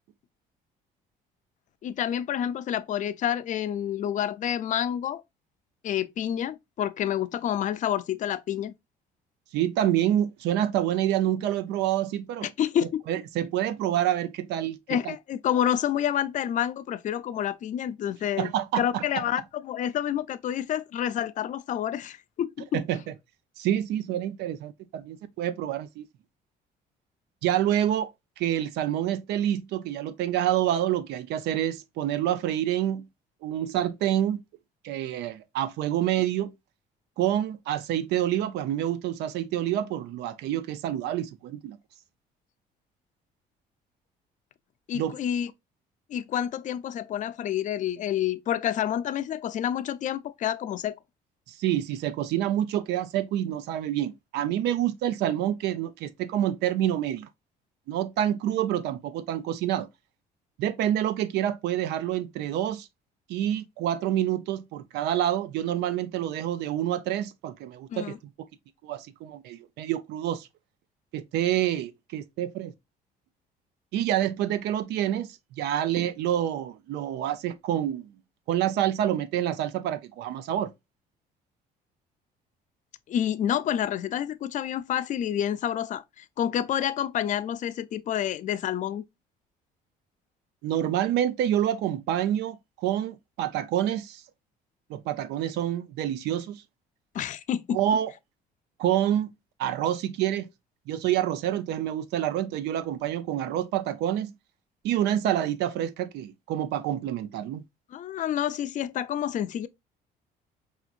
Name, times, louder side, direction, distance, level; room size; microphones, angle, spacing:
voice 1, 1.8-5.2 5.8-8.7 12.4-13.0 14.9-18.5 18.8-22.8 44.9-45.5 46.1-51.0 67.9-68.2 83.1-89.0 97.1-97.8 107.9-109.7, left 10 dB, 50° left, 0.5 m, -28 dB
voice 2, 9.5-12.5 13.1-14.8 15.0-15.2 18.4-19.2 22.7-23.0 23.6-26.1 27.4-28.1 28.4-33.1 33.4-34.4 34.8-36.5 37.2-41.8 44.9-45.1 51.5-57.3 57.9-59.9 60.6-62.9 63.3-68.5 68.8-70.5 71.1-72.7 73.9-78.1 78.5-80.7 90.6-94.2 94.9-96.6 97.7-98.1 98.8-99.3 99.6-100.5 100.9-104.3 104.8-107.6, right 11 dB, 80° right, 0.6 m, -27 dB
4.8 x 2.8 x 2.4 m
cardioid pair, 110°, 17 cm